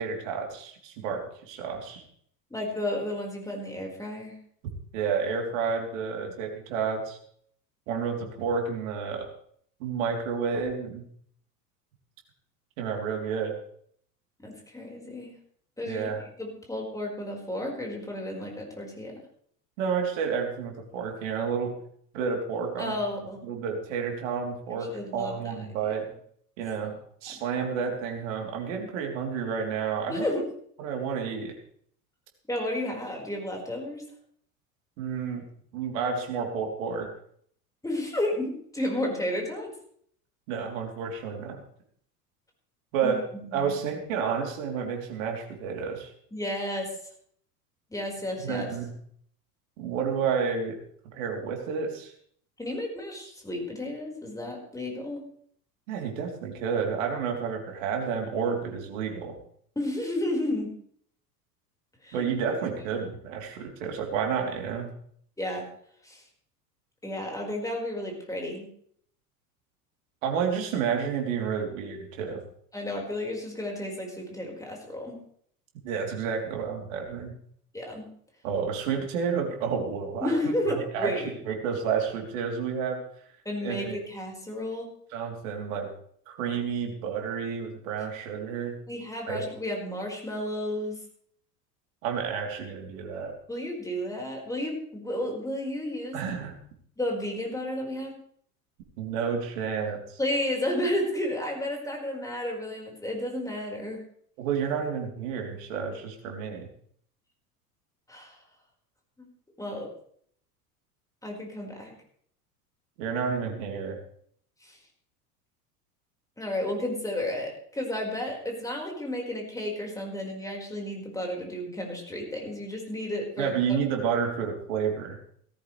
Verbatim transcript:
tater tots, some barbecue sauce. Like the, the ones you put in the air fryer? Yeah, air fried the tater tots, warmed up the pork in the microwave. Came out real good. That's crazy. Did yeah. you eat the pulled pork with a fork, or did you put it in like a tortilla? No, I just ate everything with a fork. You know, a little bit of pork, on oh. a little bit of tater tot on the fork, all in one bite. You know, slam that thing home. I'm getting pretty hungry right now. I don't know what I want to eat. Yeah, what do you have? Do you have leftovers? Mm, I have some more pulled pork. Do you have more tater tots? No, unfortunately not. But I was thinking, honestly, I might make some mashed potatoes. Yes. Yes, yes, yes. And what do I prepare with this? Can you make mashed sweet potatoes? Is that legal? Yeah, you definitely could. I don't know if I've ever had them or if it is legal. But you definitely could mash potatoes. Like, why not, you know? Yeah. Yeah, I think that would be really pretty. I'm like just imagining it being really weird, too. I know, I feel like it's just gonna taste like sweet potato casserole. Yeah, that's exactly what I'm imagining. Yeah. Oh, a sweet potato? Oh, wow. Like, actually make those last sweet potatoes we have. And make a casserole? Something like creamy, buttery with brown sugar. We have right. we have marshmallows. I'm actually gonna do that. Will you do that? Will you will, will you use the vegan butter that we have? No chance. Please, I bet it's good. I bet it's not gonna matter, really. It doesn't matter. Well, you're not even here, so it's just for me. Well, I could come back. You're not even here. All right, we'll consider it. Because I bet it's not like you're making a cake or something and you actually need the butter to do chemistry things. You just need it for... Yeah, but you need the butter for the flavor.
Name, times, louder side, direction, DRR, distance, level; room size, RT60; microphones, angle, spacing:
voice 1, 0.0-2.0 4.9-7.2 7.9-9.3 9.8-11.1 12.8-13.6 15.8-16.2 19.8-21.7 22.1-22.9 23.4-26.1 26.6-30.4 30.8-31.6 35.0-35.5 35.7-37.1 40.5-41.6 42.9-43.2 43.5-46.1 48.4-48.9 49.8-50.8 51.1-52.1 55.9-59.4 62.1-64.9 70.2-72.4 75.8-77.4 78.4-80.3 80.7-81.1 81.5-83.0 83.6-84.0 85.1-85.9 86.3-88.8 89.3-89.4 92.0-93.3 96.1-96.6 99.0-100.2 104.4-106.7 113.0-114.0 123.4-125.2, right 6 dB, 55° right, 2 dB, 3.5 m, -30 dB
voice 2, 2.5-4.4 14.4-15.3 15.8-16.1 16.4-19.2 22.8-23.4 24.7-25.4 30.1-30.5 32.5-34.0 37.8-39.7 43.0-43.7 46.3-47.0 47.9-48.7 52.6-55.2 59.7-60.7 62.0-62.2 65.4-65.6 66.0-66.2 67.0-68.7 72.7-75.2 77.7-78.1 80.2-81.4 83.4-84.9 88.9-91.0 93.5-96.2 97.0-98.1 100.2-104.0 108.1-108.4 109.2-109.3 109.6-109.9 111.2-111.9 114.6-114.8 116.4-123.8, left 1 dB, 5° left, 0 dB, 5.0 m, -32 dB
18.0 x 14.5 x 3.3 m, 0.62 s
figure-of-eight pair, 80°, 47 cm